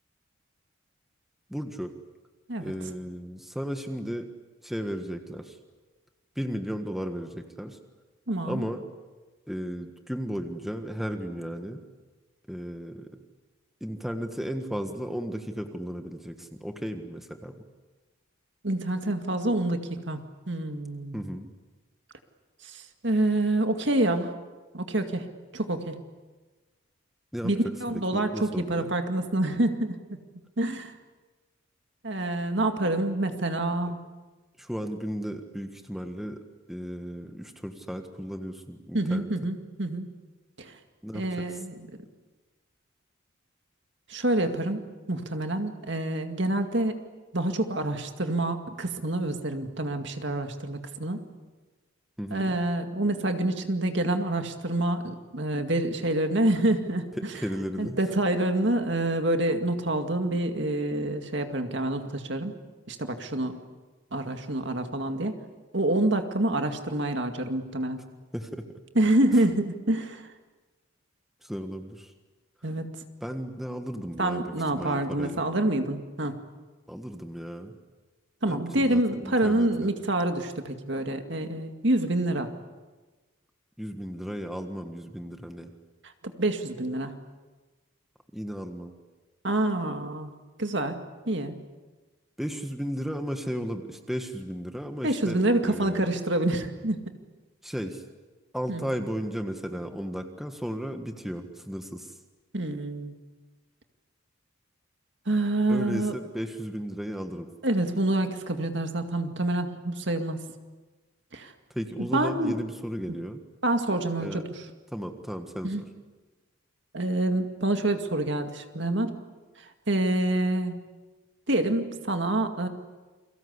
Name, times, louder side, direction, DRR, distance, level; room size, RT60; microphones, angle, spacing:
voice 1, 1.5-1.9 2.6-4.3 4.6-5.6 6.3-7.8 8.4-8.8 9.5-11.8 12.5-13.1 13.8-17.6 21.1-21.5 27.3-27.5 27.9-28.9 34.6-36.4 36.7-39.3 41.0-41.6 52.2-52.5 57.4-58.0 68.3-68.6 69.4-69.5 71.4-72.1 73.2-75.4 76.9-77.7 78.5-79.9 83.8-85.7 88.3-88.9 92.4-96.1 97.6-98.0 98.5-102.1 105.7-107.5 111.7-113.4 114.2-114.4 114.9-115.9, equal, ahead, 5 dB, 1.5 m, -35 dB
voice 2, 8.3-8.7 18.6-20.2 20.5-21.2 22.6-24.3 24.7-26.0 27.4-30.0 30.6-30.9 32.0-34.0 38.9-40.1 40.6-40.7 41.1-41.9 44.1-47.0 47.3-51.2 52.3-57.1 57.8-62.6 62.9-63.6 64.1-65.4 65.7-68.1 69.0-70.2 72.6-72.9 74.2-76.4 78.4-82.5 86.2-87.1 89.4-90.3 90.6-91.6 95.0-97.0 98.7-98.8 102.5-103.1 105.3-106.1 107.6-110.4 111.3-111.5 112.0-112.5 113.6-114.5 115.6-115.8 116.9-119.1 119.9-120.8 121.5-122.7, right 1 dB, 60° right, 6 dB, 2.2 m, -27 dB
29.5 x 23.5 x 8.2 m, 1.3 s
head